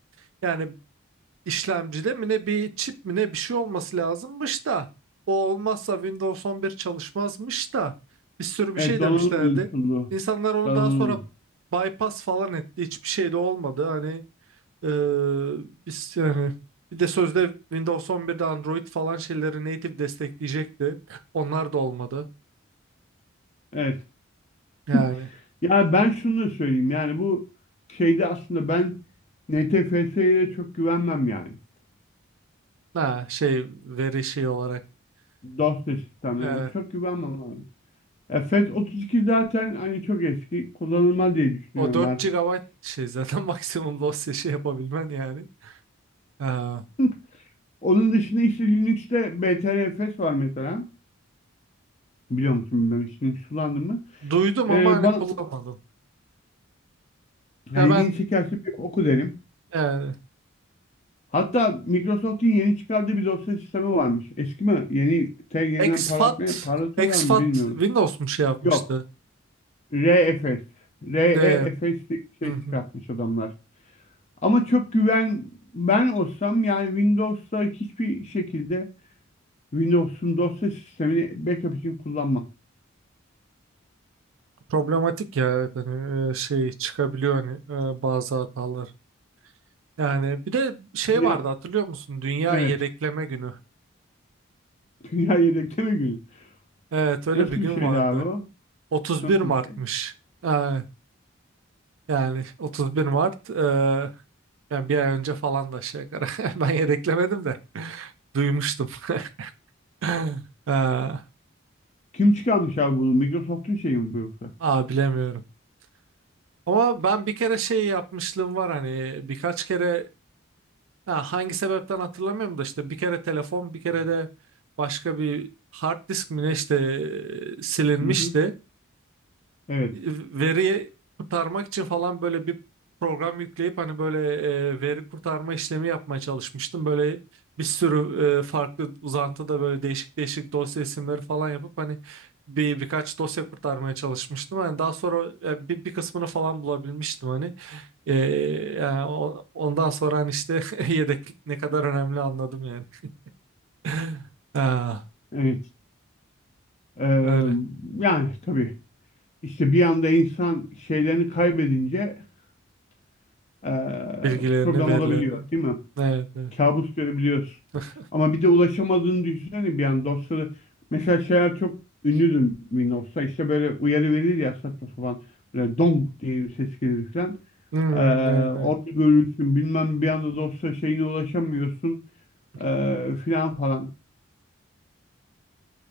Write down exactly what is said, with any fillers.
Yani işlemcide mi ne bir çip mi ne bir şey olması lazımmış da o olmazsa Windows on bir çalışmazmış da bir sürü bir Evet, şey donanım demişlerdi. boyutunda. İnsanlar onu daha sonra Ben bypass falan etti. Hiçbir şey de olmadı. Hani e, biz yani bir de sözde Windows on birde Android falan şeyleri native destekleyecekti. Onlar da olmadı. evet. Yani Ya ben şunu da söyleyeyim. Yani bu şeyde aslında ben N T F S'ye çok güvenmem yani. ha, şey veri şey olarak Dosya sistemlerine evet, çok güvenmem abi. E, F E T otuz iki zaten hani çok eski. Kullanılmaz diye o düşünüyorum dört artık. gigabayt şey zaten maksimum dosya şey yapabilmen yani. Ha, Onun dışında işte Linux'te B T R F S var mesela. Biliyor musun bilmem hiç Linux kullandın mı? duydum ama E, hani bana, bulamadım. Ya yani ilgini ben çekerse bir oku derim. yani Hatta Microsoft'un yeni çıkardığı bir dosya sistemi varmış. Eski mi? Yeni tek yeniden parlatmaya exFAT parlatıyorlar mı exFAT bilmiyorum. Windows mu şey Yok. yapmıştı? R F S. De, R E F S hı şey hı. çıkartmış adamlar. Ama çok güven ben olsam yani Windows'ta hiçbir şekilde Windows'un dosya sistemini backup için kullanmam. Problematik ya evet, hani e, şey çıkabiliyor hani e, bazı hatalar. Yani bir de şey vardı, Ve hatırlıyor musun? Dünya evet. Yedekleme Günü. Dünya yedekleme günü. Evet, öyle bir Nasıl bir gün şeydi abi vardı. o? otuz bir Nasıl bir şey? Mart'mış. Evet, yani otuz bir Mart e, yani bir ay önce falan da şey ben yedeklemedim de duymuştum. E, Kim çıkarmış abi bunu? Microsoft'un şeyi mi bu yoksa? aa, bilemiyorum. Ama ben bir kere şey yapmışlığım var, hani birkaç kere ha, hangi sebepten hatırlamıyorum da işte bir kere telefon bir kere de başka bir hard disk mi ne işte e, Hı hı. silinmişti. Evet. Veriyi kurtarmak için falan böyle bir program yükleyip hani böyle e, veri kurtarma işlemi yapmaya çalışmıştım. Böyle bir sürü e, farklı uzantıda böyle değişik değişik dosya isimleri falan yapıp hani bir birkaç dosya kurtarmaya çalışmıştım. Hani daha sonra e, bir, bir kısmını falan bulabilmiştim hani. E, yani o- ondan sonra hani işte yedeklik ne kadar önemli anladım yani. Ha, Evet. Ee, öyle. yani tabii işte bir anda insan şeylerini kaybedince ee, Bilgilerini, problem verilerini. olabiliyor, değil mi? Evet, evet. Kabus görebiliyorsun. Ama bir de ulaşamadığını düşünsene bir an dosyaları. Mesela şeyler çok ünlüdür Windows'ta. İşte böyle uyarı verir ya saçma sapan. Böyle dong diye bir ses gelir falan. Hmm, Ee, evet, evet. orada görürsün bilmem bir anda dosya şeyine ulaşamıyorsun ee, filan falan.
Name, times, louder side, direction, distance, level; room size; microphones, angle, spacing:
voice 1, 0.4-0.8 1.5-4.9 5.3-7.9 8.4-9.7 10.1-11.2 11.7-14.2 14.8-16.5 16.9-22.3 24.9-25.3 32.9-34.8 36.4-36.7 41.8-45.7 46.4-46.8 54.2-55.8 57.8-58.1 59.7-60.1 65.8-66.7 67.0-69.0 71.3-71.7 72.4-72.8 84.7-88.9 90.0-93.6 96.9-98.3 98.9-100.1 100.4-100.9 102.1-104.1 104.7-109.5 110.0-111.2 114.6-115.4 116.7-120.1 121.1-124.3 124.8-125.5 125.7-128.5 129.9-130.9 131.3-132.6 133.0-137.2 137.6-151.2 151.5-152.8 153.8-154.3 154.5-155.0 157.2-157.6 164.2-165.4 166.0-166.5 167.7-168.0 177.7-178.7, right 5 dB, 80° right, 0.4 m, -26 dB
voice 2, 8.8-10.1 10.6-11.2 23.7-24.0 24.9-25.0 25.6-27.4 27.9-29.0 29.5-31.5 35.4-37.6 38.3-42.2 47.0-47.2 47.8-50.9 52.3-54.0 54.7-55.2 57.7-58.5 58.8-59.4 61.3-67.7 68.6-68.8 69.9-70.6 71.0-71.9 72.4-73.5 74.4-75.5 75.7-78.9 79.7-82.4 91.1-91.4 92.5-92.7 95.1-96.2 97.4-98.5 112.1-114.5 128.0-128.3 129.7-129.9 155.3-155.6 157.0-158.7 159.4-162.1 163.6-164.3 164.6-165.8 166.6-167.5 168.1-170.5 170.9-171.8 172.0-174.7 175.0-175.2 175.5-177.4 177.9-182.0 182.6-183.9, left 1 dB, 35° left, 0.5 m, -23 dB
4.7 x 2.6 x 2.5 m
head